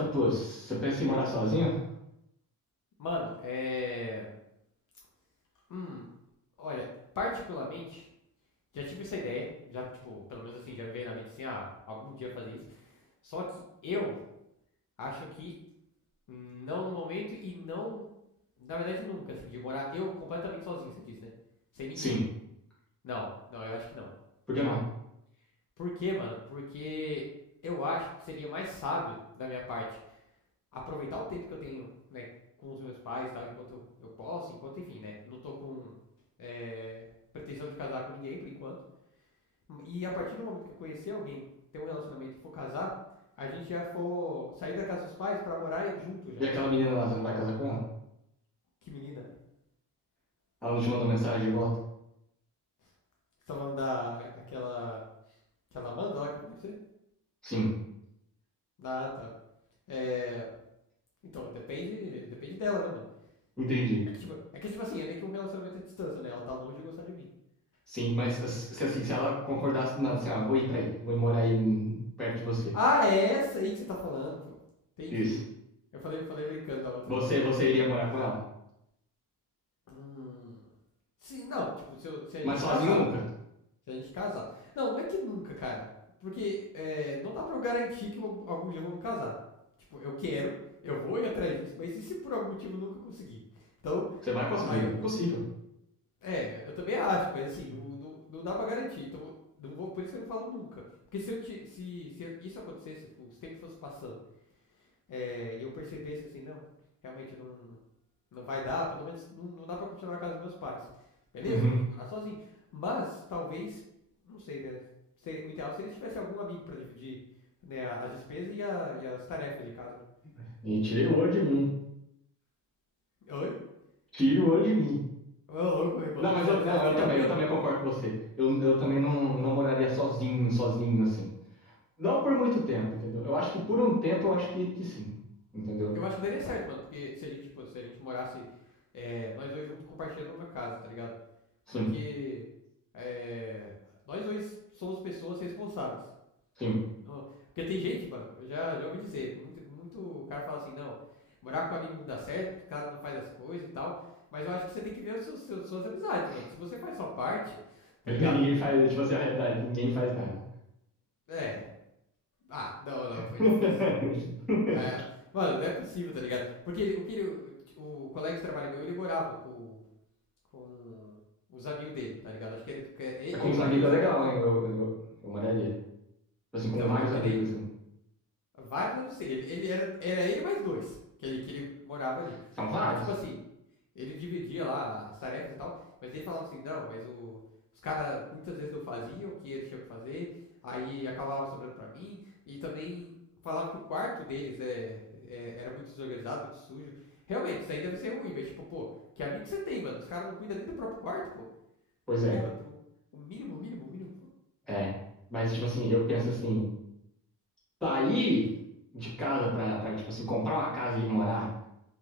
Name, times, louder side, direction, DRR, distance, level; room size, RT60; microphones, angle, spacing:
voice 1, 0.0-1.8 22.0-22.2 24.5-24.8 46.4-47.8 50.6-51.7 57.4-57.7 63.6-64.0 67.9-72.7 75.1-75.4 77.1-78.4 82.4-83.1 94.3-95.4 111.4-111.7 120.3-121.8 124.1-125.0 126.2-131.3 132.0-135.1 135.5-135.9 141.7-141.9 146.6-146.8 158.1-160.4 163.1-164.8 173.4-174.9 175.2-175.7 176.5-177.4 182.6-183.1 202.1-202.4 204.7-204.9 205.3-206.7 207.8-208.5 208.9-211.5, left 1 dB, ahead, -10 dB, 1.2 m, -28 dB
voice 2, 3.0-4.3 5.7-6.1 6.6-6.9 7.2-8.1 8.7-12.8 13.2-14.2 15.0-15.5 16.3-18.1 18.6-21.3 21.7-22.1 23.0-24.1 25.8-27.2 27.6-30.0 30.7-32.2 32.6-35.9 36.4-37.0 37.3-38.8 39.7-41.4 41.7-42.9 43.4-46.7 48.8-49.3 53.5-55.0 55.7-56.7 58.8-59.3 59.9-60.5 61.3-63.0 64.2-67.3 72.7-74.6 75.0-75.4 75.9-77.7 79.9-80.7 81.2-83.0 83.9-85.8 86.2-89.3 89.9-90.5 90.8-93.4 93.8-94.2 94.6-94.9 96.2-99.3 99.6-100.8 101.1-104.2 105.1-106.6 107.0-107.8 108.3-110.9 111.3-112.5 112.7-113.8 114.3-114.8 115.2-117.2 117.6-120.0 123.3-123.6 125.5-127.3 135.9-138.4 138.9-141.1 141.7-142.4 142.9-143.7 144.1-146.0 147.1-147.2 147.6-151.0 151.4-154.0 154.3-158.8 161.3-161.7 162.5-163.7 164.7-165.0 165.3-169.8 170.5-171.2 171.5-174.1 176.6-177.5 178.6-182.3 183.1-183.4 184.0-185.8 186.0-187.4 187.8-190.3 190.6-192.2 192.5-193.1 193.4-196.9 197.3-198.9 199.2-201.4 202.3-202.7 203.1-204.1, left 2 dB, 55° left, -1 dB, 0.6 m, -36 dB
3.3 x 2.9 x 2.3 m, 0.80 s
wide cardioid pair, 170°, 39 cm